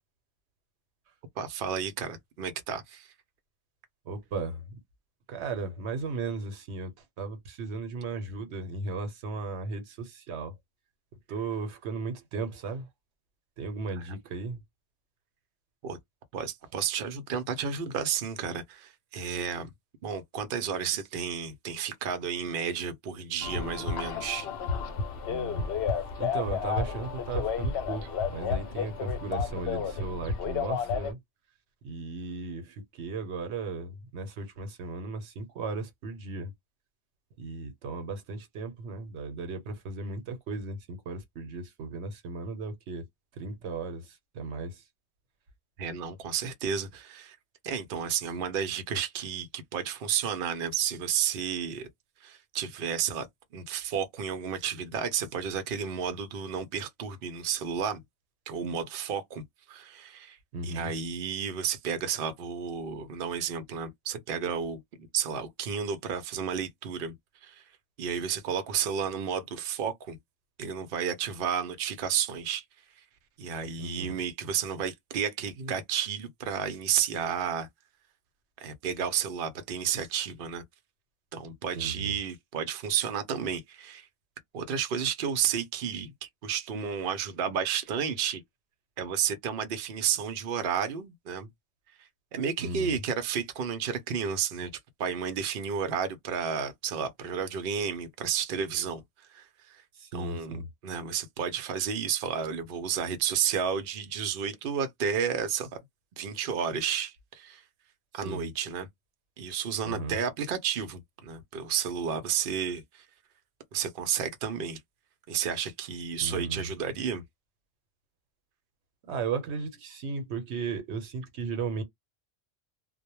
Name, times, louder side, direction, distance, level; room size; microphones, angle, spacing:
voice 1, 1.4-3.1 14.0-14.2 15.8-16.0 16.3-19.7 20.0-24.5 45.8-47.4 47.6-51.9 52.2-53.3 53.5-58.0 58.5-59.4 59.7-60.4 60.6-67.1 67.4-67.6 68.0-70.2 70.6-72.6 73.4-77.7 78.6-80.6 81.3-84.1 84.5-88.4 89.0-91.5 92.0-94.7 95.0-99.8 100.1-105.7 106.2-107.6 108.1-108.9 109.4-113.1 113.7-114.8 115.3-117.2, right 7 dB, 60° right, 0.7 m, -32 dB
voice 2, 4.1-4.8 5.3-10.6 11.3-12.9 13.6-14.6 25.3-25.8 26.2-31.2 31.8-36.5 37.4-43.1 43.3-44.8 60.5-60.9 73.8-74.2 81.7-82.2 92.6-93.0 99.9-100.7 108.1-108.5 109.8-110.2 116.2-116.7 119.0-121.8, right 4 dB, 85° right, 1.0 m, -36 dB
sound 1, 23.4-31.1, left 6 dB, 75° left, 0.8 m, -31 dB
2.1 x 2.1 x 2.9 m
omnidirectional pair, 1.1 m